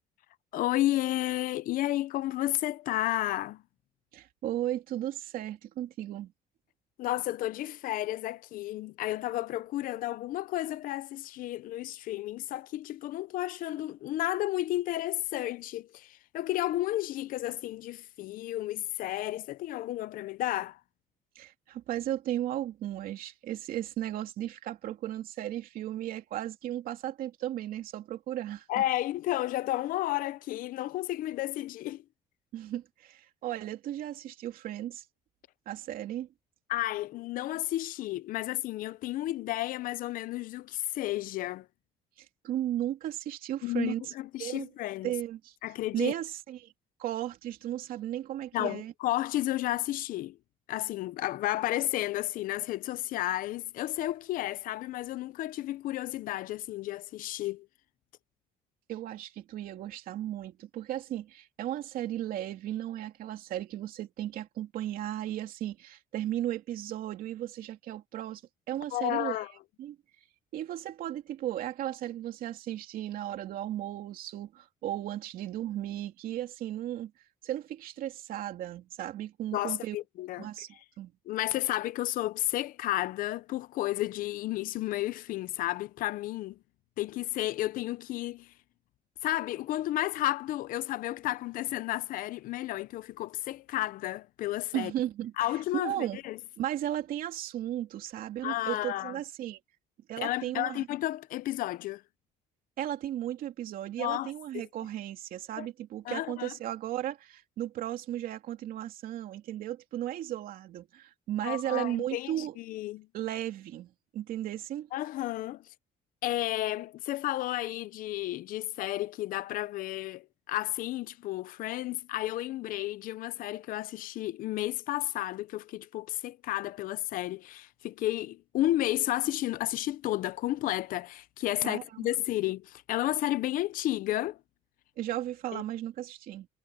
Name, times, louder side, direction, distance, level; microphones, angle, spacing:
voice 1, 0.5-3.6 7.0-20.8 28.7-32.0 36.7-41.7 43.6-45.1 45.6-46.1 48.5-50.4 50.7-57.7 68.9-69.5 79.5-80.5 81.3-86.6 87.0-88.5 89.2-94.9 95.4-96.4 98.4-99.2 100.2-102.0 104.0-104.7 105.6-105.7 106.0-106.5 111.4-113.1 114.9-115.7 116.2-134.4 135.5-135.6, left 15 dB, 55° left, 0.6 m, -32 dB
voice 2, 4.1-6.3 21.3-28.8 32.5-35.0 35.7-36.3 42.2-44.0 44.4-44.7 45.0-45.5 45.9-46.7 47.0-48.9 58.9-68.4 68.7-69.4 69.8-70.0 70.5-77.1 77.4-80.0 80.4-80.7 81.0-81.1 94.7-95.3 95.7-96.2 96.6-99.6 100.1-100.9 102.8-112.5 113.1-114.9 131.6-131.8 135.0-136.5, right 12 dB, 60° right, 2.8 m, -35 dB
cardioid pair, 170°, 17 cm